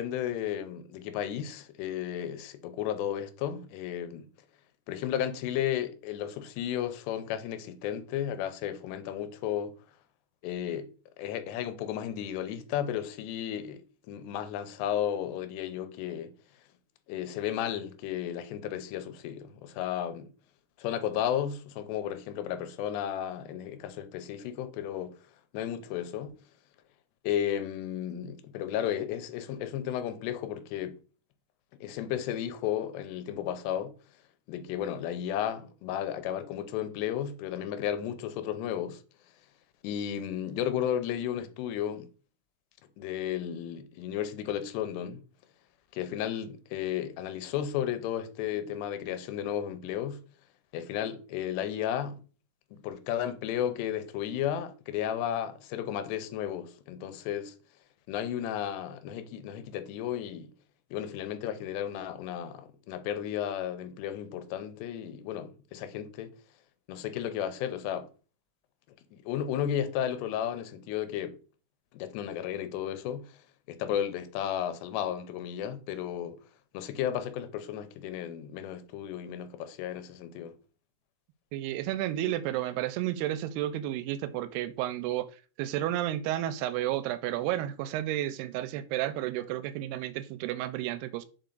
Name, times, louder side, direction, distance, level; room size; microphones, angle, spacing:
voice 1, 0.0-4.3 4.9-9.7 10.4-10.9 11.2-16.3 17.1-20.3 20.8-25.1 25.5-26.3 27.2-30.9 31.8-33.9 34.5-39.0 39.8-42.1 43.0-45.2 45.9-50.2 50.7-52.2 52.7-57.5 58.1-60.5 60.9-66.3 66.9-68.1 69.1-71.3 71.9-73.3 73.7-76.4 76.7-80.5, left 10 dB, 90° left, 2.9 m, -33 dB
voice 2, 81.5-85.3 85.6-91.3, right 13 dB, 85° right, 2.5 m, -32 dB
5.5 x 4.6 x 3.9 m
omnidirectional pair, 4.7 m